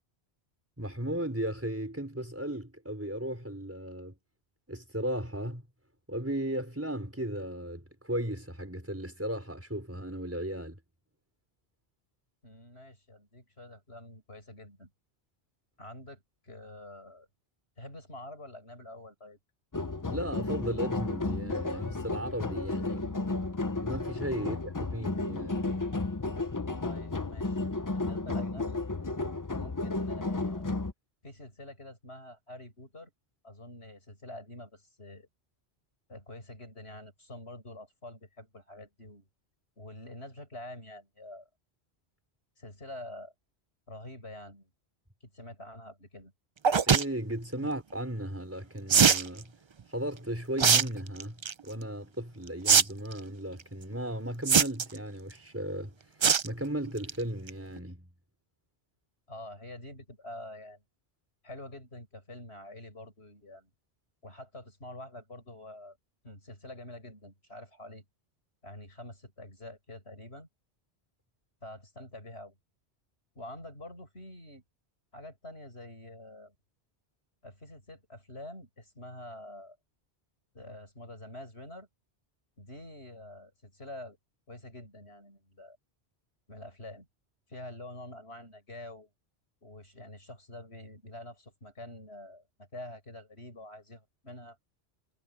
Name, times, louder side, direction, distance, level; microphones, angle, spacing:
voice 1, 0.8-4.1 4.7-5.6 6.1-10.8 20.1-23.3 23.7-24.6 24.9-25.7 46.9-49.5 49.9-55.9 56.4-58.1, right 1 dB, 10° right, 4.8 m, -36 dB
voice 2, 12.4-14.9 15.8-17.3 17.8-19.4 24.4-24.6 26.8-28.8 29.6-30.7 31.2-33.1 33.4-35.3 36.1-39.3 39.8-41.5 42.6-43.3 43.9-44.7 45.2-46.3 47.6-47.7 59.3-60.8 61.4-63.7 64.2-66.0 66.2-68.0 68.6-70.5 71.6-72.6 73.3-74.6 75.1-76.5 77.4-79.8 80.5-81.9 82.6-84.2 84.5-85.8 86.5-87.1 87.5-89.1 89.6-94.6, left 1 dB, 75° left, 8.1 m, -47 dB
sound 1, 19.7-30.9, left 3 dB, 20° left, 0.6 m, -33 dB
sound 2, 46.6-47.0 48.9-49.3 50.6-50.8 51.2-51.5 52.7-52.8 53.1-53.2 54.5-55.0 56.2-56.5 56.9-57.1 57.5-57.6 57.8-57.9, right 6 dB, 45° right, 0.4 m, -21 dB
omnidirectional pair, 1.1 m